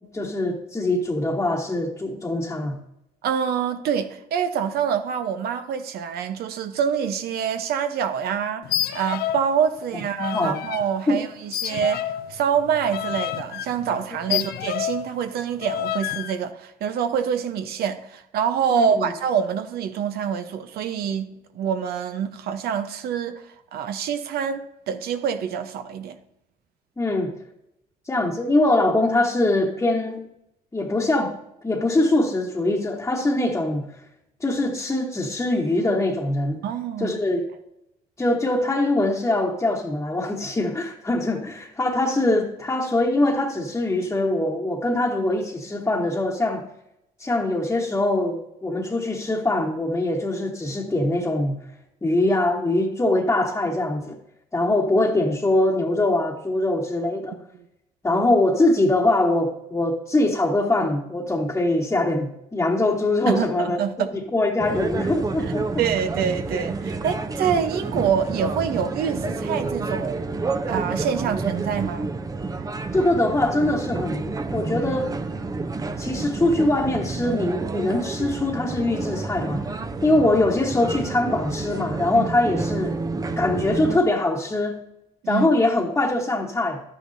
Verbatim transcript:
就是自己煮的话是煮中餐。嗯，对，因为早上的话，我妈会起来就是蒸一些虾饺呀、啊包子呀，然哦，后还有一些烧麦之类的，像早茶那种点心，她会蒸一点，我会吃这个。有的时候会做一些米线，然后晚嗯，上我们都是以中餐为主，所以我们好像吃啊、西餐的机会比较少一点。嗯，这样子，因为我老公他是偏，也不像，也不是素食主义者，他是那种就是吃只吃鱼的那种人，就哦，是就就他英文是要叫什么来忘记了，反正他他是他，所以因为他只吃鱼，所以我我跟他如果一起吃饭的时候，像像有些时候我们出去吃饭，我们也就是只是点那种鱼呀、鱼作为大菜这样子。然后不会点说牛肉啊、猪肉之类的。然后我自己的话，我我自己炒个饭，我总可以下点羊肉、猪肉什么的，自己过一下瘾。对对对，哎，在英国也会有预制菜这种啊、现象存在吗？这个的话真的是很，我觉得其实出去外面吃，你你能吃出它是预制菜吗？因为我有些时候去餐馆吃嘛，然后它也是感觉就特别好吃，然后也很快就上菜，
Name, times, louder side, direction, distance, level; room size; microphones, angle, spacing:
voice 1, 0.1-2.8 10.2-10.6 11.1-11.2 14.3-14.4 18.7-19.1 27.0-27.3 28.1-30.3 30.7-31.4 31.6-33.8 34.4-36.6 37.0-37.5 38.2-46.7 47.2-51.6 52.0-54.2 54.5-57.4 58.0-63.8 64.3-65.8 72.9-75.1 76.0-79.7 80.0-83.0 83.4-84.8 85.3-86.8, left 2 dB, 15° left, 1.3 m, -23 dB
voice 2, 3.2-23.4 23.7-24.6 24.9-26.2 36.6-37.1 58.1-58.2 63.3-64.1 65.8-70.3 70.7-72.1 82.1-82.3 85.2-85.5, right 7 dB, 75° right, 1.0 m, -26 dB
sound 1, 8.6-9.5 9.8-10.9 11.5-15.1 15.6-16.4, left 11 dB, 75° left, 0.6 m, -29 dB
sound 2, 64.6-84.0, right 3 dB, 20° right, 0.7 m, -29 dB
11.5 x 9.7 x 2.7 m
cardioid pair, 100°, 16 cm